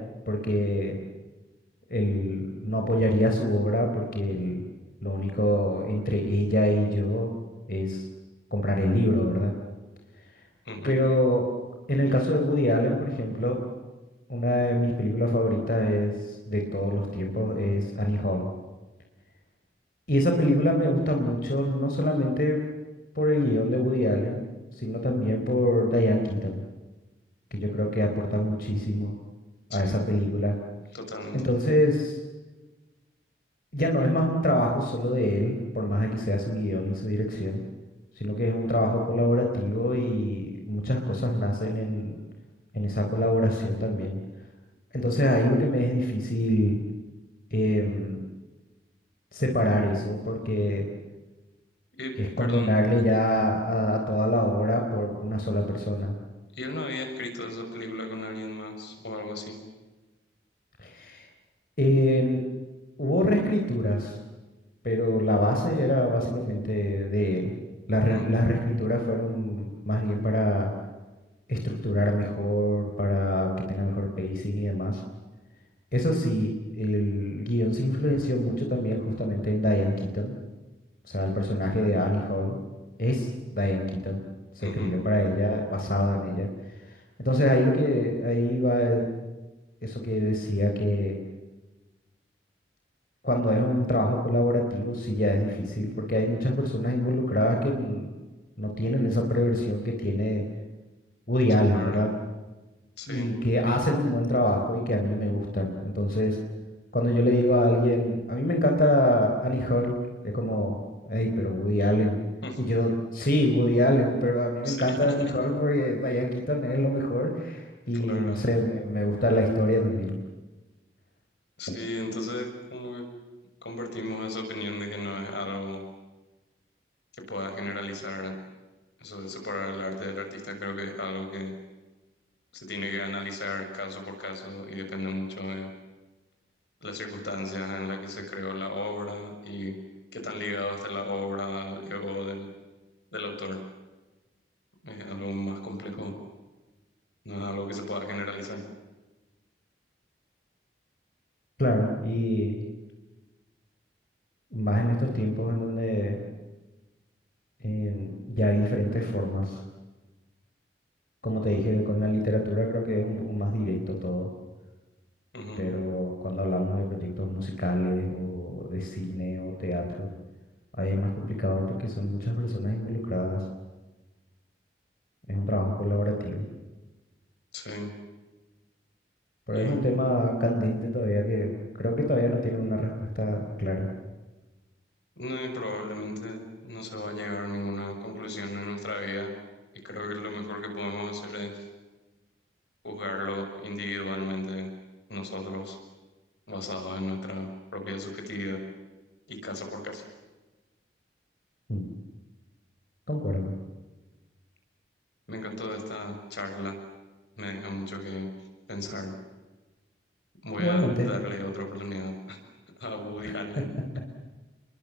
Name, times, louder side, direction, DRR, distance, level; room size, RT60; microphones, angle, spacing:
voice 1, 0.3-1.0 1.9-4.6 5.0-7.3 7.7-8.1 8.5-9.5 10.8-11.5 11.9-13.6 14.3-18.5 20.1-22.6 23.1-24.4 24.8-26.6 27.5-29.2 29.7-30.5 31.3-32.2 33.7-37.6 38.2-42.2 42.7-44.2 44.9-46.8 47.5-48.2 49.3-50.9 52.2-56.2 60.8-61.3 61.8-62.4 63.0-64.2 64.8-67.6 67.9-70.7 71.5-75.0 75.9-80.4 81.1-82.6 83.0-84.2 84.6-86.5 87.2-89.1 89.8-91.2 93.2-98.1 98.6-100.4 101.3-102.1 103.1-106.4 106.9-110.0 110.2-110.8 111.1-112.2 112.6-120.2 151.6-152.6 154.5-156.2 157.6-159.6 161.2-164.3 165.6-170.1 170.8-173.4 175.3-176.4 179.5-181.5 181.8-183.9 201.7-201.9 203.1-203.5 210.6-211.1 213.2-213.3, equal, 55° left, 3 dB, 4.0 m, -25 dB
voice 2, 10.6-11.0 29.7-30.0 30.9-31.4 52.0-52.7 56.5-59.5 68.1-68.2 84.6-85.0 101.7-102.0 103.0-103.3 112.4-112.6 114.6-115.1 117.9-118.4 121.6-123.0 123.6-125.8 127.2-128.4 129.0-131.5 132.5-135.7 136.8-139.7 140.1-142.5 143.1-143.6 144.8-146.1 147.2-148.6 165.3-165.6 177.5-177.9 179.5-179.8 185.2-189.3 189.8-191.7 192.8-194.7 195.1-195.8 196.5-198.6 199.3-200.1 205.3-206.8 207.4-208.3 208.7-209.1 210.4-212.4 212.8-213.7, left 1 dB, 85° left, 5 dB, 6.7 m, -35 dB
29.5 x 22.5 x 8.5 m, 1.1 s
head